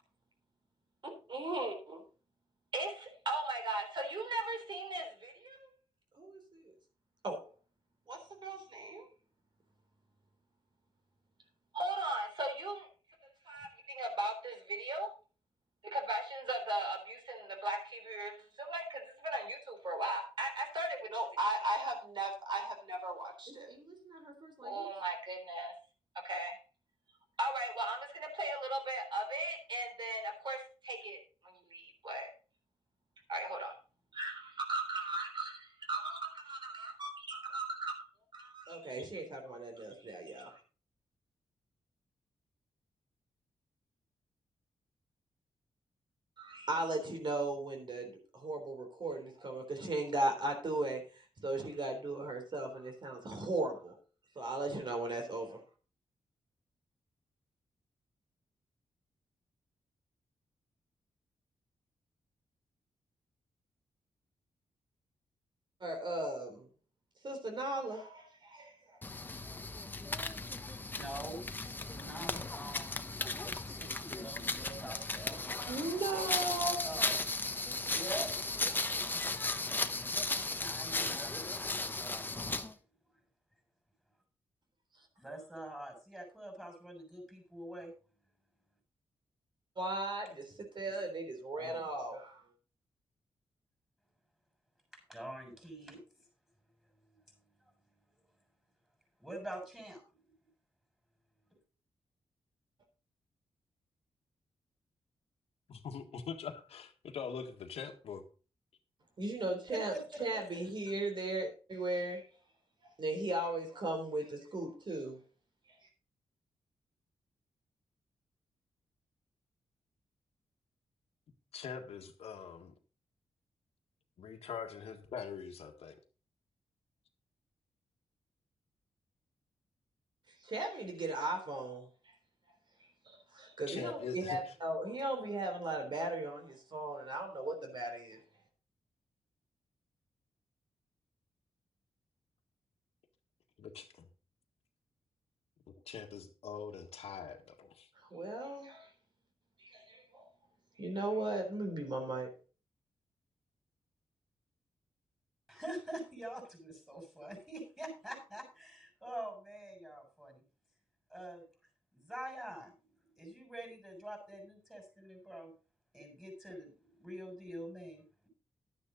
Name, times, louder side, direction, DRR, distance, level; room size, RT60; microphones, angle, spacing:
voice 1, 1.0-2.0 2.7-5.7 6.2-6.6 7.2-7.5 8.1-9.1 11.7-12.9 13.4-15.1 15.9-25.7 26.2-26.6 27.4-32.3 33.3-33.7 34.1-38.0 38.3-40.6 46.4-54.0 54.4-55.6 65.8-66.7 67.2-69.0 69.4-69.5 75.3-76.8 89.8-92.3 109.2-112.3 112.8-115.2 130.4-131.9 133.1-138.2 148.1-148.9 149.6-150.3 150.8-152.3, right 2 dB, 50° right, 4 dB, 3.8 m, -37 dB
sound 1, 69.0-82.7, left 2 dB, 20° left, 1.0 m, -36 dB
voice 2, 70.9-75.6 76.1-77.2 77.6-78.3 80.5-82.4 85.2-87.9 90.8-90.9 91.6-91.9 95.1-96.0 97.1-97.2 99.2-100.0 109.7-110.6 155.5-160.4 161.1-161.4 161.9-165.5 165.9-168.3, right 1 dB, 5° right, 4 dB, 6.6 m, -46 dB
voice 3, 105.7-108.2 121.5-122.7 124.2-126.0 133.7-134.4 143.6-144.1 145.9-147.9, left 6 dB, 85° left, 4 dB, 1.7 m, -43 dB
11.5 x 9.6 x 4.0 m, 0.35 s
cardioid pair, 90°, 10 cm